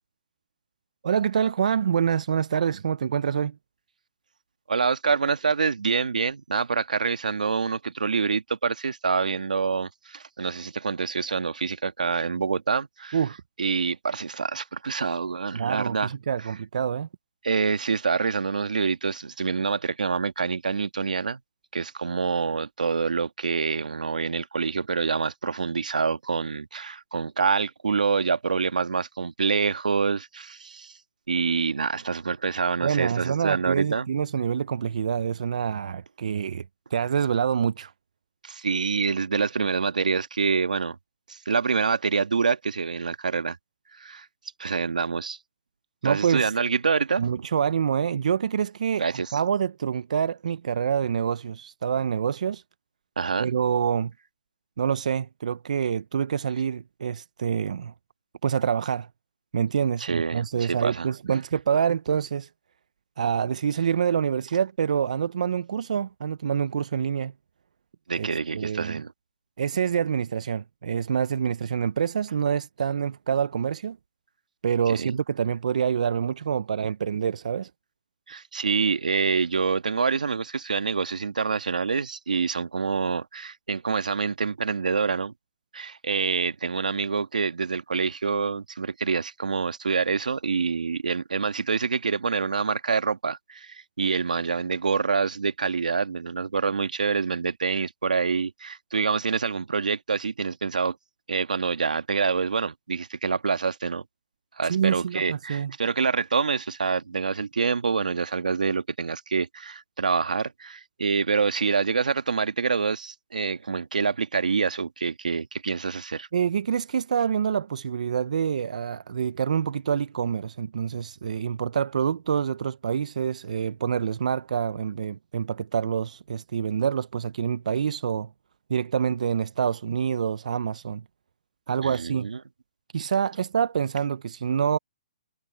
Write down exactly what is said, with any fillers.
Hola, ¿qué tal, Juan? Buenas, buenas tardes. ¿Cómo te encuentras hoy? Hola Oscar, buenas tardes. Bien, bien. Nada, por acá revisando uno que otro librito, parece. Estaba viendo, no sé si te conté, estoy estudiando física acá en Bogotá Uf, y parece estaba súper pesado, weón, la claro, verdad. física complicado, ¿eh? Eh, sí, estaba revisando unos libritos. Estoy viendo una materia que se llama mecánica newtoniana, que es como todo lo que uno ve en el colegio, pero ya más profundizado con, con cálculo, ya problemas más complejos. Y nada, está súper pesado. No sé, Buena, ¿estás suena estudiando que es- ahorita? tiene su nivel de complejidad, es una que te has desvelado mucho. Sí, es de las primeras materias que, bueno, es la primera materia dura que se ve en la carrera. Pues ahí andamos. No, ¿Estás estudiando pues, algo ahorita? mucho ánimo, ¿eh? Yo, ¿qué crees que Gracias. acabo de truncar mi carrera de negocios? Estaba en negocios, Ajá. pero no lo sé, creo que tuve que salir, este, pues a trabajar, ¿me entiendes? Sí, Entonces, sí hay pasa. pues cuentas que pagar, entonces ah, decidí salirme de la universidad, pero ando tomando un curso, ando tomando un curso en línea. ¿De qué, de qué, qué estás Este, haciendo? ese es de administración, es más de administración de empresas, no es tan enfocado al comercio, pero Ok. siento que también podría ayudarme mucho como para emprender, ¿sabes? Sí, eh, yo tengo varios amigos que estudian negocios internacionales y son como, tienen como esa mente emprendedora, ¿no? Eh, tengo un amigo que desde el colegio siempre quería así como estudiar eso y el, el mancito dice que quiere poner una marca de ropa y el man ya vende gorras de calidad, vende unas gorras muy chéveres, vende tenis por ahí. ¿Tú, digamos, tienes algún proyecto así? ¿Tienes pensado eh, cuando ya te gradúes? Bueno, dijiste que la aplazaste, ¿no? Ah, Sí, espero sí la que, pasé. espero que la retomes, o sea, tengas el tiempo, bueno, ya salgas de lo que tengas que trabajar. Eh, pero si la llegas a retomar y te gradúas, eh, ¿cómo en qué la aplicarías o qué, qué, qué piensas hacer? Eh, ¿qué crees que estaba viendo la posibilidad de ah, dedicarme un poquito al e-commerce? Entonces, eh, importar productos de otros países, eh, ponerles marca, em- em- empaquetarlos, este, y venderlos pues aquí en mi país o directamente en Estados Unidos, Amazon, algo así. Mm, Quizá estaba pensando que si no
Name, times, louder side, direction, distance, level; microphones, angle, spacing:
voice 1, 1.0-3.6 13.1-13.4 15.5-17.1 32.8-36.6 36.9-37.9 46.0-46.5 47.2-52.6 53.4-54.1 54.8-57.9 58.4-59.1 59.5-62.5 63.2-67.3 68.2-68.3 68.5-69.0 69.6-74.0 74.6-77.7 104.7-105.7 116.3-128.3 128.7-131.0 131.7-132.3 132.9-134.8, right 7 dB, 65° right, 0.7 m, -26 dB
voice 2, 4.7-13.2 13.6-16.1 17.4-21.4 21.7-30.9 31.3-34.1 38.4-41.0 41.3-43.6 44.0-44.3 44.6-45.4 46.0-47.4 49.0-49.3 53.2-53.5 60.0-61.1 68.1-69.1 74.9-75.2 78.3-85.3 85.7-101.0 101.3-104.0 104.6-116.3 131.8-132.4, right 5 dB, 85° right, 1.6 m, -26 dB
hypercardioid pair, 145°, 4 cm